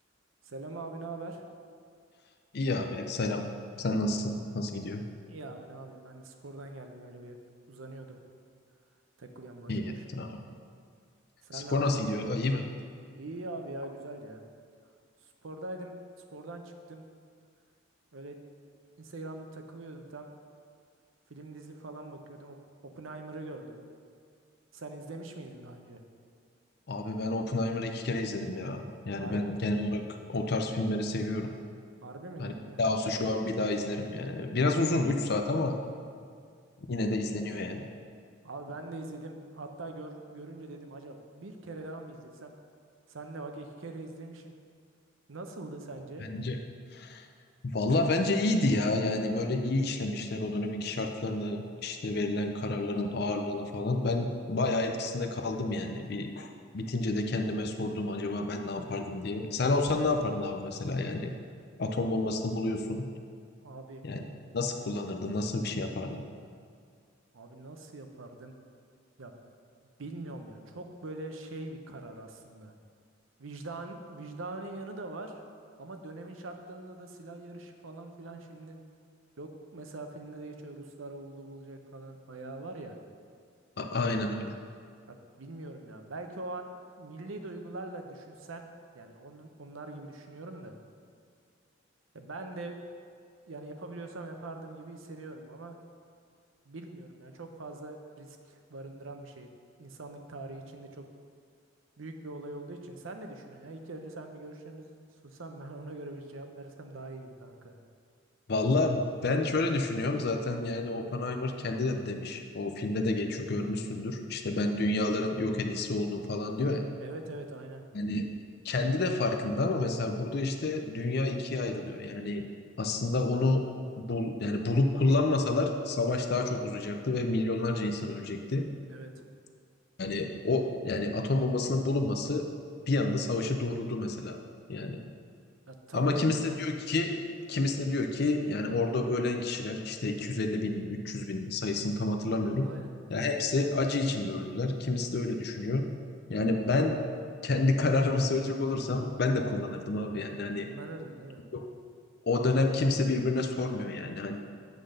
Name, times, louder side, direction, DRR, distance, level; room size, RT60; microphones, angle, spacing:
voice 1, 0.4-1.4 5.3-7.4 7.7-8.2 9.2-10.0 11.4-12.0 13.2-14.4 15.4-15.9 16.3-17.1 18.1-18.4 19.0-20.3 21.3-22.6 22.8-23.8 24.7-26.0 29.2-29.4 32.0-32.8 38.4-42.5 43.1-44.5 45.3-46.2 63.6-64.0 67.3-68.6 69.2-69.3 70.0-72.7 73.4-75.4 75.8-78.8 79.4-83.0 85.1-86.7 87.0-88.6 88.9-90.8 92.1-92.8 93.5-95.8 96.7-99.5 99.8-101.0 102.0-104.9 105.2-107.8 117.0-118.2 128.9-129.2 135.7-136.3 142.6-142.9 150.7-151.4, right 2 dB, 85° right, 5 dB, 0.7 m, -43 dB
voice 2, 2.5-3.5 3.8-5.0 9.7-10.4 11.5-12.7 26.9-30.0 30.3-31.6 32.4-32.5 32.8-35.8 36.9-37.9 46.2-46.6 46.9-47.3 47.6-56.5 56.7-61.3 61.8-63.0 64.0-64.2 64.5-66.2 83.8-84.5 108.5-116.9 117.9-118.3 118.6-122.4 122.8-123.6 124.0-128.6 130.0-132.5 132.9-134.4 134.7-135.0 135.9-137.2 137.5-142.7 143.1-145.8 146.3-147.0 147.4-150.7 151.5-151.6 152.3-154.4, left 2 dB, 55° left, 4 dB, 0.5 m, -29 dB
8.4 x 3.9 x 6.4 m, 2.1 s
head